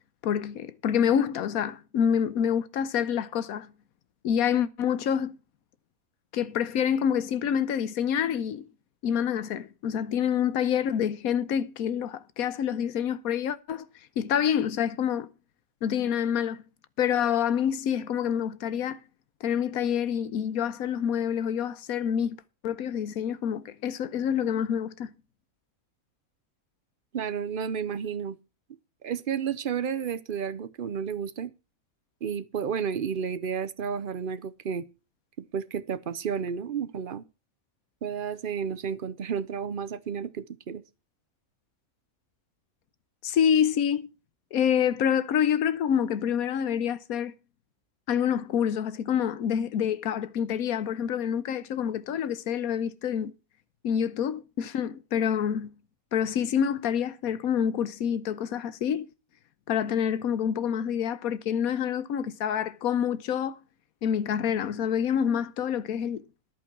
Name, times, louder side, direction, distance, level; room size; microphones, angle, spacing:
voice 1, 0.2-3.7 4.2-5.4 6.3-8.7 9.0-13.9 14.2-15.3 15.8-16.6 17.0-19.0 19.4-22.4 22.6-25.1 43.2-44.1 44.5-47.3 48.1-53.3 53.8-55.7 56.1-59.1 59.7-63.6 64.0-66.2, left 8 dB, 85° left, 1.3 m, -27 dB
voice 2, 27.1-28.4 29.0-31.5 32.2-34.9 35.4-37.2 38.0-40.8, right 7 dB, 50° right, 0.7 m, -31 dB
11.0 x 8.4 x 5.9 m
omnidirectional pair, 1.5 m